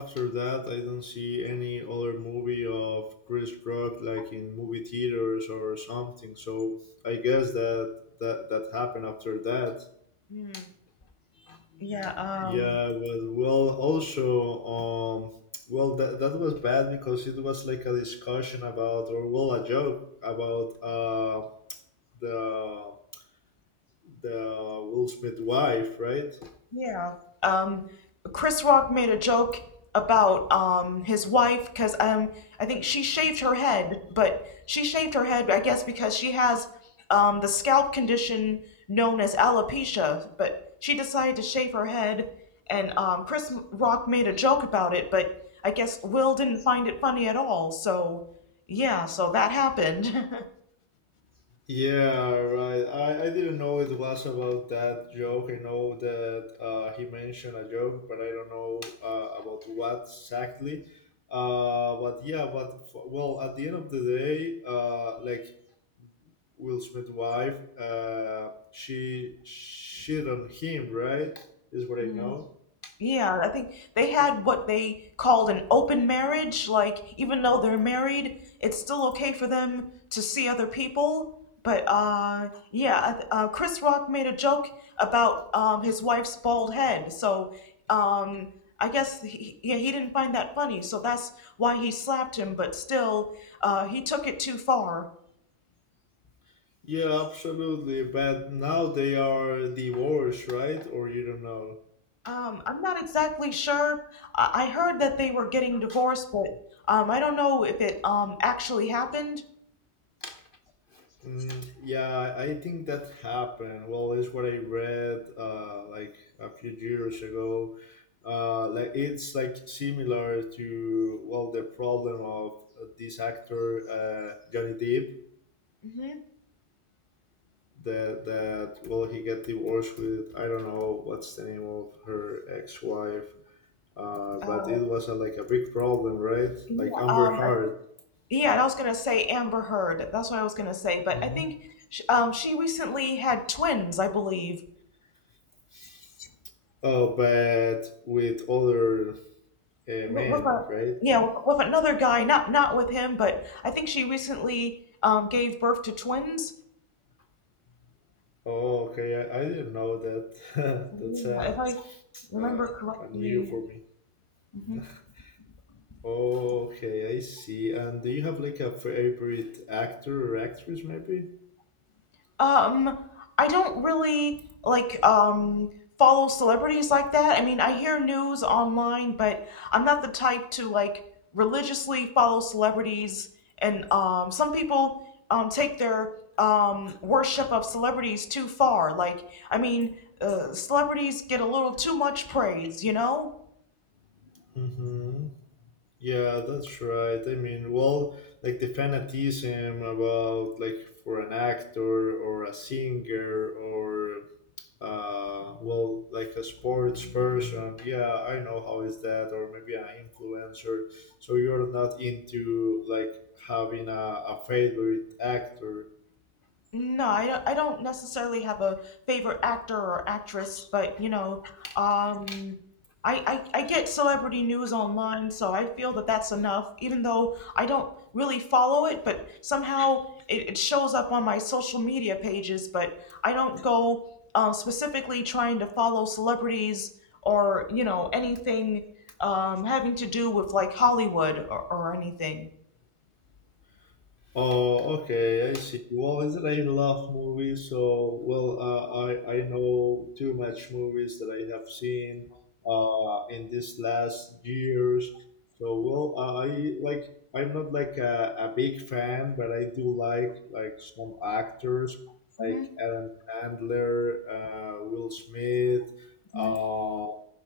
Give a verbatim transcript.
After that, I don't see any other movie of Chris Rock like in movie theaters or something. So I guess that that that happened after that. Hmm. Yeah. Um. Yeah, but well, also, um, well, that, that was bad because it was like a discussion about, or well, a joke about uh, the the Will Smith wife, right? Yeah. Um, Chris Rock made a joke about um, his wife because um, I think she shaved her head, but she shaved her head, I guess, because she has um, the scalp condition known as alopecia. But she decided to shave her head, and um, Chris Rock made a joke about it, but I guess Will didn't find it funny at all. So, yeah, so that happened. Yeah, right. I, I didn't know it was about that joke. I know that uh, he mentioned a joke, but I don't know uh, about what exactly. Uh, but yeah, but f- well, at the end of the day, uh, like Will Smith's wife, uh, she shit on him, right? Is what I know. Yeah, I think they had what they called an open marriage. Like, even though they're married, it's still okay for them to see other people. But uh, yeah, uh, Chris Rock made a joke about um, his wife's bald head. So um, I guess he, yeah, he didn't find that funny. So that's why he slapped him. But still, uh, he took it too far. Yeah, absolutely. But now they are divorced, right? Or you don't know? Um, I'm not exactly sure. I I heard that they were getting divorced, but um, I don't know if it um, actually happened. Mm, yeah, I think that happened. Well, it's what I read uh, like a few years ago. Uh, like it's like similar to well the problem of this actor uh, Johnny Depp Hmm. that that well he got divorced with I don't know what's the name of her ex-wife, uh, but it was a, like a big problem, right? Like Yeah, Amber um, Heard. yeah, and I was gonna say Amber Heard. That's what I was gonna say. But I Hmm. think sh um, she recently had twins, I believe. Oh, but with other uh, With with men, a right? yeah, with another guy, not not with him, but I think she recently um, gave birth to twins. Oh, okay. I, I didn't know that. That's Yeah, if uh, I remember uh, a new correctly. for me. Okay, I see. And do you have like a favorite actor or actress, maybe? Um, I don't really like um follow celebrities like that. I mean, I hear news online, but I'm not the type to like religiously follow celebrities. And um, some people um take their um worship of celebrities too far. Like, I mean, uh, celebrities get a little too much praise, you know? Mm-hmm. Yeah, that's right. I mean, well, like the fanatism about like for an actor or a singer or uh, well, like a sports person. Yeah, I know how is that, or maybe an influencer. So you're not into like having a, a favorite actor. No, I don't, I don't necessarily have a favorite actor or actress, but you know, um, I, I, I get celebrity news online, so I feel that that's enough, even though I don't really follow it, but somehow it, it shows up on my social media pages, but I don't go uh, specifically trying to follow celebrities or, you know, anything um, having to do with like Hollywood or, or anything. Oh, okay, I see. Well, is it I love movies, so well, uh, I I know too much movies that I have seen uh, in these last years. So well, uh, I like I'm not like a, a big fan, but I do like like some actors like Mhm, Adam Sandler, uh, Will Smith, mhm. uh,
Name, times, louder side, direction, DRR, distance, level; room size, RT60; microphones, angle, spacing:
voice 1, 0.0-6.8 7.0-7.9 8.2-9.9 10.5-10.7 11.4-12.1 12.4-21.8 22.2-23.2 24.1-26.5 51.7-60.8 61.3-65.5 66.6-71.5 71.7-72.5 72.8-72.9 96.9-101.8 102.2-102.3 105.9-106.0 110.2-110.4 111.2-125.1 127.8-133.3 134.0-137.7 141.1-141.4 145.7-146.1 146.8-149.2 149.9-151.0 158.5-162.7 163.0-163.8 164.7-165.3 166.0-171.3 194.6-195.3 196.0-204.2 204.6-213.1 213.4-215.8 221.6-221.8 222.3-222.4 244.3-252.2 252.6-255.1 255.6-262.0 262.4-266.1 266.3-267.2, left 5 dB, 55° left, 7 dB, 0.9 m, -30 dB
voice 2, 10.3-10.6 11.8-12.7 26.7-27.1 27.4-27.8 28.3-29.5 29.9-32.3 32.6-34.4 34.7-36.7 37.1-38.6 38.9-40.5 40.8-42.3 42.7-45.3 45.6-48.2 48.7-50.4 72.0-72.3 73.0-78.3 78.6-79.8 80.1-81.2 81.6-84.7 85.0-87.5 87.9-88.5 88.8-95.0 102.2-106.5 106.9-109.4 125.8-126.2 134.4-134.8 136.7-137.5 138.3-141.5 141.9-144.6 150.1-150.6 151.0-154.7 155.0-156.5 160.9-161.7 162.3-163.5 164.5-164.8 172.4-174.4 174.6-175.7 176.0-180.9 181.3-183.3 183.6-184.9 185.3-186.1 186.4-189.9 190.2-193.3 216.7-222.5 223.0-227.9 228.1-229.2 229.4-230.0 230.3-232.9 233.2-234.0 234.3-236.9 237.2-238.8 239.2-242.5 262.4-262.7 266.3-266.5, left 5 dB, 30° left, 7 dB, 0.9 m, -25 dB
15.0 x 9.8 x 4.7 m, 0.72 s
omnidirectional pair, 1.1 m